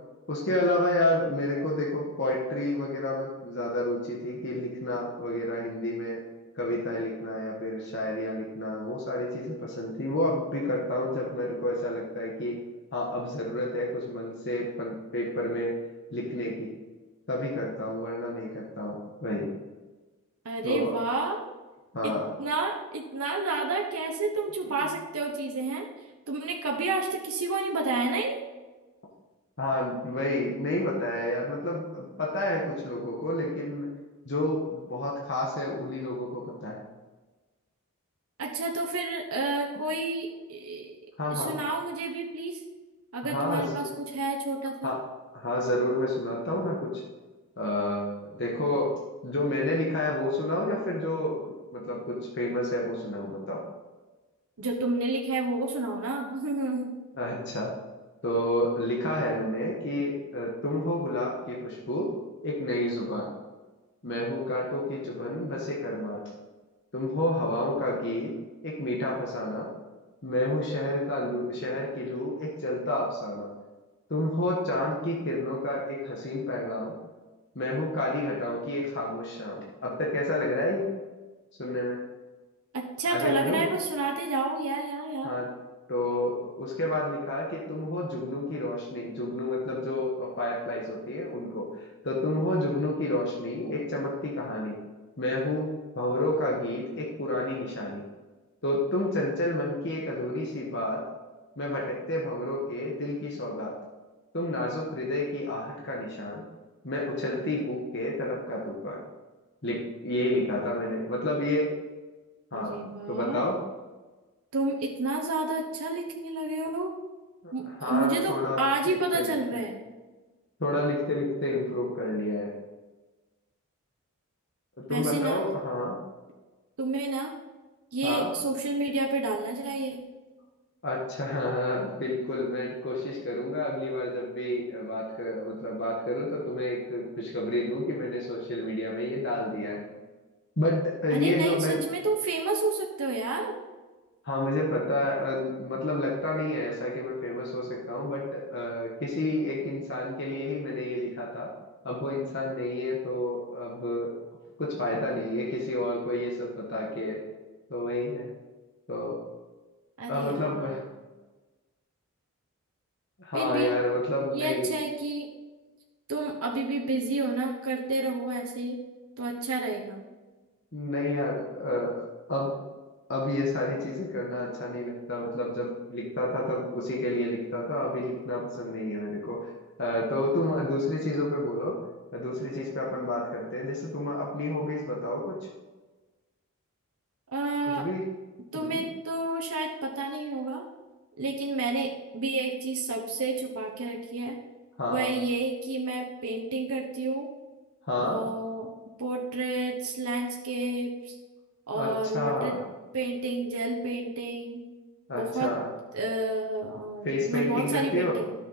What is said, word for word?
उसके अलावा यार मेरे को देखो पोइट्री वगैरह में ज्यादा रुचि थी कि लिखना वगैरह, हिंदी में कविताएं लिखना या फिर शायरियां लिखना, वो सारी चीजें पसंद थी। वो अब भी करता हूँ जब मेरे को ऐसा लगता है कि हाँ अब जरूरत है कुछ मन से पेपर में लिखने की, तभी करता हूँ वरना नहीं करता हूँ भाई। तो अरे वाह। हाँ। इतना इतना ज्यादा कैसे तुम छुपा सकते हो चीजें हैं? तुमने कभी आज तक किसी को नहीं बताया नहीं? हाँ वही नहीं बताया यार, मतलब पता है कुछ लोगों को, लेकिन जो बहुत खास है उन्हीं लोगों को पता है। अच्छा तो फिर अ, हाँ कोई हाँ। सुनाओ मुझे भी प्लीज, अगर हाँ तुम्हारे पास कुछ है छोटा सा। हाँ हाँ जरूर, मैं सुनाता हूँ ना कुछ। आ, देखो, जो मैंने लिखा है वो सुनाओ या फिर जो मतलब कुछ फेमस है वो सुनाओ, बताओ। जो तुमने लिखा है वो सुनाओ ना। अच्छा, तो लिखा है मैंने कि अ, तुम हो गुलाब की खुशबू, एक नई जुबान, मैं हूँ कांटों की चुभन बस एक अरमान। तुम हो हवाओं का गीत, एक मीठा फसाना, मैं हूँ शहर का लू शहर की लू, एक चलता अफसाना। तुम हो चांद की किरणों का एक हसीन पैगाम, मैं हूँ काली घटाओं की एक खामोश शाम। अब तक कैसा लग रहा है ये सुनने में? अच्छा तो आगे लग रहा बढ़ूं? है कुछ सुनाते जाओ यार यार यार। हाँ, तो उसके बाद लिखा है कि तुम हो जुगनू की रोशनी, जुगनू मतलब जो फायर फ्लाइज होती है उनको। तो तुम हो जुगनू की रोशनी, एक चमकती कहानी, मैं हूँ भंवरों का गीत, एक पुरानी निशानी। तो तुम चंचल मन की एक अधूरी सी बात, मैं भटकते भंवरों के दिल की सौगात। तुम नाजुक हृदय की आहट का निशान, मैं उछलती भूख के तलब का तूफान। लिख ये लिखा था मैंने, मतलब ये। हाँ, अरे तो वाह, बताओ। तुम इतना ज्यादा अच्छा लिखने लगे हो। म- हाँ मुझे तो थोड़ा आज ही पता लिखते चल रहा लिखते है। थोड़ा लिखते लिखते इम्प्रूव कर लिया है। तो तुम वैसे ना बताओ। हाँ तुम्हें ना ये हाँ। सोशल मीडिया पे डालना चाहिए। अच्छा हाँ, बिल्कुल मैं कोशिश करूंगा अगली बार जब भी बात कर मतलब बात करूं तो तुम्हें एक खुशखबरी दूं कि मैंने सोशल मीडिया में ये डाल दिया है। बट अरे ये जो नहीं, मैं। सच में तुम फेमस हो सकते हो यार। हाँ मुझे पता है, अ, मतलब लगता नहीं है ऐसा कि मैं फेमस हो सकता हूँ, बट किसी एक इंसान के लिए ही मैंने ये लिखा था। अब वो इंसान नहीं है तो अब कुछ फायदा नहीं है किसी और को ये सब बता के, तो वही है। तो अ, अरे मतलब यार, फिर हाँ भी यार मतलब ये नहीं। अच्छा है कि तुम अभी भी बिजी हो ना, करते रहो ऐसे ही तो अच्छा रहेगा। नहीं यार, अ, अब अब ये सारी चीजें करना अच्छा नहीं लगता, मतलब जब लिखता था तब उसी के लिए लिखता था, अभी लिखना पसंद नहीं है मेरे को। अ, तो तुम दूसरी चीजों पे बोलो, दूसरी चीज पे अपन बात करते हैं, जैसे तुम अपनी हॉबीज बताओ कुछ, कुछ आ, भी। हम्म। तुम्हें तो शायद पता नहीं होगा, लेकिन मैंने भी एक चीज सबसे छुपा के रखी है। वह हाँ ये कि मैं पेंटिंग करती हूँ, हाँ। पोर्ट्रेट्स, लैंडस्केप्स और अच्छा वाटर पेंटिंग, जेल पेंटिंग, अच्छा। बहुत अ, फेस मैं बहुत पेंटिंग सारी करती हो? पेंटिंग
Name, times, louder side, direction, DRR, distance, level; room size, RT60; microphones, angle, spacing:
voice 1, 0.3-6.2 6.6-12.6 12.9-15.8 16.1-16.7 17.3-19.5 20.6-20.9 21.9-22.3 29.6-33.9 34.2-36.8 41.2-41.5 43.2-43.8 44.8-45.0 45.3-47.0 47.6-48.9 49.2-53.6 57.2-57.7 58.2-62.1 62.4-63.3 64.0-66.2 66.9-68.3 68.6-69.7 70.2-73.5 74.1-76.9 77.5-80.9 81.6-82.0 83.1-83.6 85.2-85.5 85.9-94.8 95.2-98.0 98.6-101.0 101.6-103.7 104.3-106.4 106.8-109.0 109.6-111.7 112.5-112.8 113.1-113.6 117.4-118.6 118.8-119.6 120.6-122.5 124.9-126.0 128.0-128.3 130.8-139.8 140.6-141.8 144.2-151.5 151.8-154.1 154.6-157.2 157.7-158.3 158.9-159.2 160.1-160.8 163.2-164.7 170.7-172.5 173.1-179.5 179.8-181.8 182.1-185.3 187.7-188.0 188.5-188.8 194.8-195.0 197.9-198.2 201.7-202.6 205.1-205.7 207.0-208.2, left 1 dB, 50° left, -3 dB, 1.4 m, -30 dB
voice 2, 20.4-21.4 22.0-22.1 22.4-25.9 26.3-28.4 38.4-40.9 41.3-42.6 43.1-44.9 54.6-56.9 82.7-85.4 112.5-113.6 114.5-116.9 117.5-119.8 124.8-125.5 126.8-127.3 127.9-130.0 141.1-143.5 160.0-160.8 163.3-163.7 164.3-165.3 166.1-168.8 169.2-170.0 187.3-187.8 188.5-190.6 191.2-194.4 194.8-197.3 198.0-198.7 199.0-201.1 201.7-202.6 202.9-204.6 205.1-205.5 205.9-208.3, right 2 dB, 75° right, 0 dB, 1.1 m, -30 dB
10.0 x 6.7 x 4.1 m, 1.2 s
head